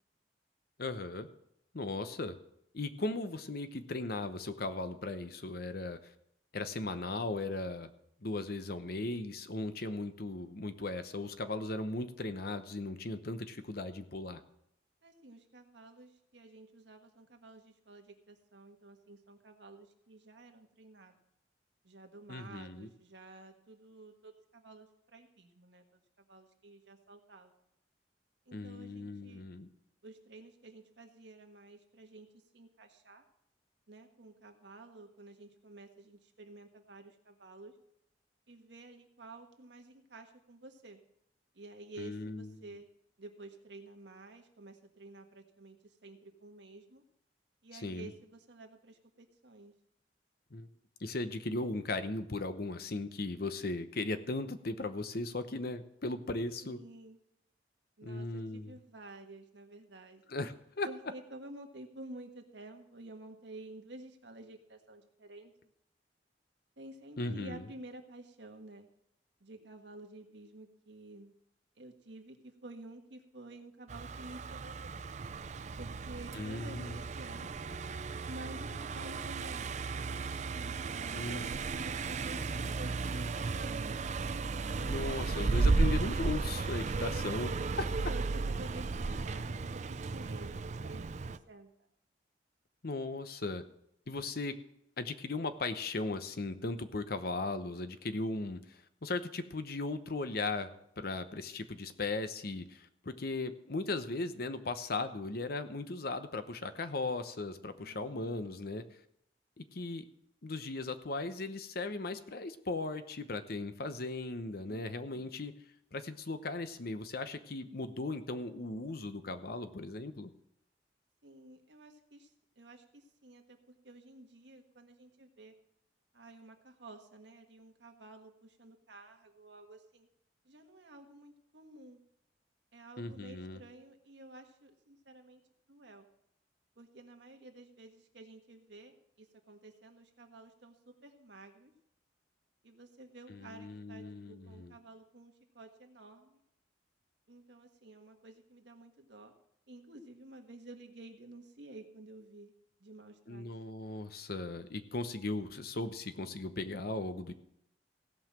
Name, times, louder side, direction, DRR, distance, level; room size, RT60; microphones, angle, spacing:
voice 1, 0.8-1.3 1.7-2.4 2.7-6.1 6.5-7.9 8.2-14.4 22.3-22.9 28.5-29.7 42.0-42.5 47.8-48.1 50.5-50.7 51.0-56.8 58.0-58.7 60.3-60.9 67.2-67.6 76.3-77.0 77.3-77.4 81.1-81.5 84.7-87.5 87.8-87.9 92.8-93.6 94.1-94.6 95.0-108.8 109.6-110.0 110.4-115.5 115.9-120.3 133.0-133.6 143.3-144.7 153.3-157.3, left 2 dB, 55° left, 10 dB, 0.9 m, -37 dB
voice 2, 15.0-21.2 21.8-27.5 28.4-29.4 30.0-33.2 33.9-37.7 38.5-41.0 41.5-42.9 43.2-47.0 47.6-49.7 56.6-57.2 58.0-60.2 60.8-65.7 66.8-68.9 69.4-71.3 71.7-75.0 75.8-77.7 78.3-79.7 80.5-84.0 87.1-91.9 107.8-108.9 114.7-115.4 121.2-125.5 126.1-130.1 130.4-132.0 132.7-135.4 135.7-136.1 136.7-141.7 142.6-146.4 147.3-149.3 149.7-152.5 152.8-153.5, right 2 dB, 70° right, 4 dB, 1.6 m, -52 dB
Car passing by, 73.9-91.4, right 4 dB, 40° right, 0.5 m, -34 dB
16.5 x 5.6 x 7.4 m, 0.76 s
head